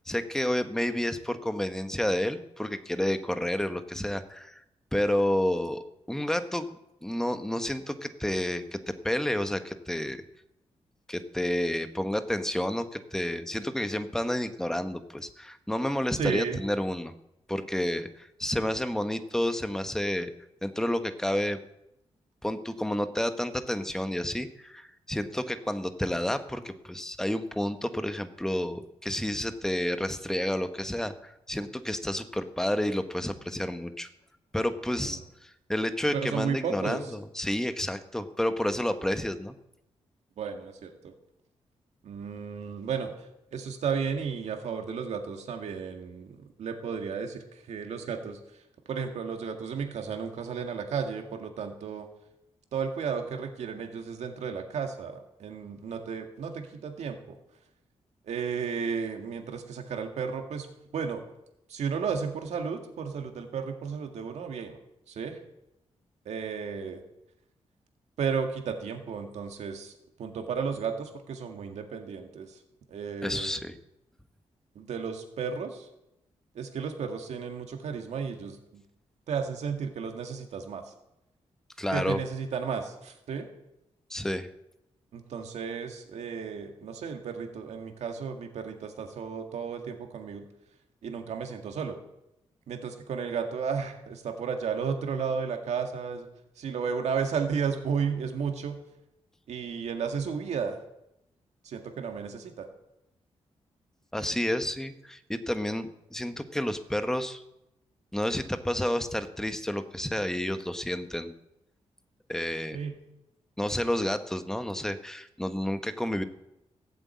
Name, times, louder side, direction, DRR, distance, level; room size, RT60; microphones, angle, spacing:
voice 1, 0.1-4.6 4.9-6.7 7.0-10.2 11.1-17.1 17.5-20.3 20.6-21.6 22.4-34.1 34.5-39.5 73.2-73.7 81.8-82.2 84.1-84.5 104.1-107.4 108.1-111.3 112.3-112.8 113.6-116.2, left 1 dB, 5° left, 9 dB, 1.0 m, -30 dB
voice 2, 16.2-16.6 35.0-35.2 36.1-37.1 40.4-41.1 42.0-43.1 43.5-48.4 48.9-52.1 52.7-57.2 58.3-60.7 60.9-61.2 61.7-64.8 65.1-65.4 66.3-67.0 68.2-69.9 70.2-72.6 72.9-73.5 74.8-75.9 76.6-78.8 79.3-80.8 81.9-83.5 85.1-90.5 91.0-92.0 92.7-96.3 96.6-98.8 99.5-100.8 101.6-102.7 112.7-113.0, right 6 dB, 85° right, 5 dB, 1.9 m, -33 dB
16.5 x 7.7 x 8.4 m, 0.86 s
wide cardioid pair, 135°, 11 cm